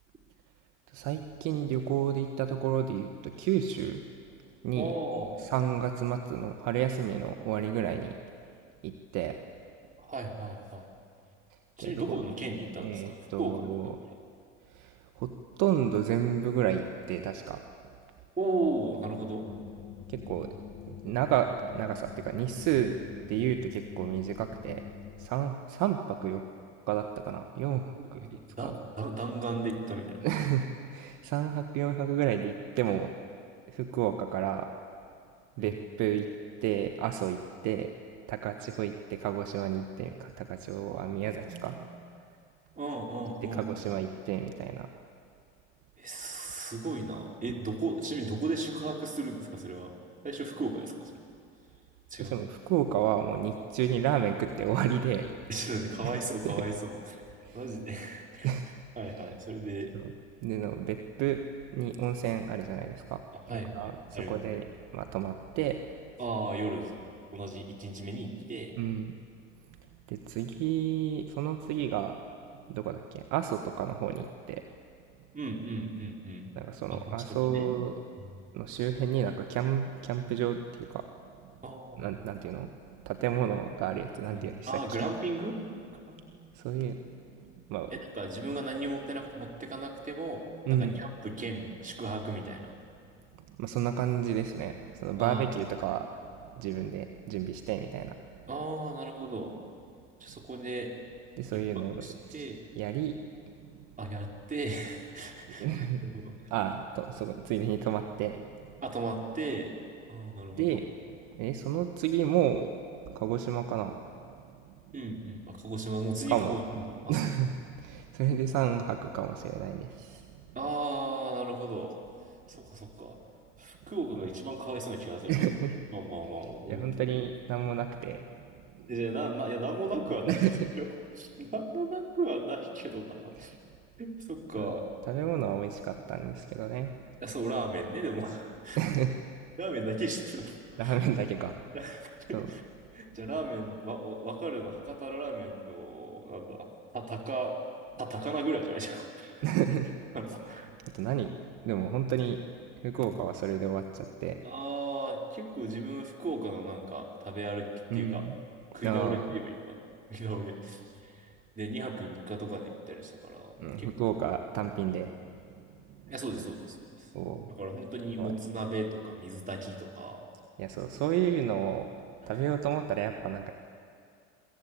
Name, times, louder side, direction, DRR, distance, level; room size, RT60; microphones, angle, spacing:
voice 1, 0.9-4.0 4.6-4.9 5.4-8.1 8.8-9.3 11.8-12.2 12.8-13.9 14.7-15.3 15.6-17.6 20.1-20.5 20.9-23.0 23.3-24.8 25.2-26.4 26.9-28.3 28.6-28.7 30.2-33.1 33.7-34.7 35.6-36.3 36.6-37.9 38.3-41.8 43.5-44.9 52.2-55.3 56.0-56.2 56.4-56.5 57.4-57.6 58.4-58.6 60.0-60.1 60.4-61.4 61.7-63.2 63.7-63.9 64.3-64.6 64.9-65.8 68.8-69.1 70.1-72.1 72.7-74.6 76.5-77.9 78.5-81.0 82.0-82.7 83.0-84.7 86.5-87.0 87.4-87.9 90.7-91.0 93.6-96.1 96.6-98.2 101.4-102.5 102.7-103.2 103.7-103.8 105.6-106.1 106.5-108.4 110.5-110.9 111.3-112.7 113.1-114.4 116.3-116.5 117.1-120.3 125.3-125.8 126.7-128.5 128.8-128.9 130.3-130.7 134.6-134.7 135.1-136.9 138.8-139.2 140.8-141.5 142.3-142.5 149.4-149.9 150.8-151.3 151.6-152.4 152.7-154.4 157.9-158.3 158.8-159.3 163.6-165.2 165.9-166.1 167.1-167.5 168.2-168.3 170.6-171.9 172.2-173.5, right 11 dB, 55° right, 6 dB, 1.6 m, -31 dB
voice 2, 4.8-5.5 10.0-10.9 11.8-13.7 18.4-19.5 28.0-30.3 35.6-35.7 40.9-41.9 42.8-43.9 46.0-49.9 50.2-51.1 52.1-52.4 55.5-57.2 57.5-58.5 59.0-59.9 63.5-64.6 66.2-66.9 67.3-68.7 75.3-76.5 76.9-77.7 78.2-78.3 81.6-82.1 84.3-85.6 86.1-86.2 87.9-90.4 90.7-92.7 95.2-95.5 98.5-99.5 100.2-100.9 101.5-101.6 102.0-102.6 104.0-106.5 108.8-109.7 110.1-110.8 114.9-117.3 120.6-121.9 122.5-123.2 123.6-125.5 125.9-127.1 128.9-130.5 130.8-130.9 131.1-133.5 134.0-134.9 137.2-138.8 139.6-141.0 141.7-142.6 142.9-146.7 146.9-147.6 148.0-149.5 150.1-150.7 153.0-153.1 154.4-157.7 157.9-158.3 158.7-161.3 161.6-163.9 166.1-167.1 167.5-170.2 172.3-172.4, right 3 dB, 20° right, 1 dB, 5.4 m, -36 dB
sound 1, 19.4-25.3, left 8 dB, 35° left, 1.7 m, -45 dB
27.0 x 23.5 x 8.7 m, 2.3 s
hypercardioid pair, 75°, 36 cm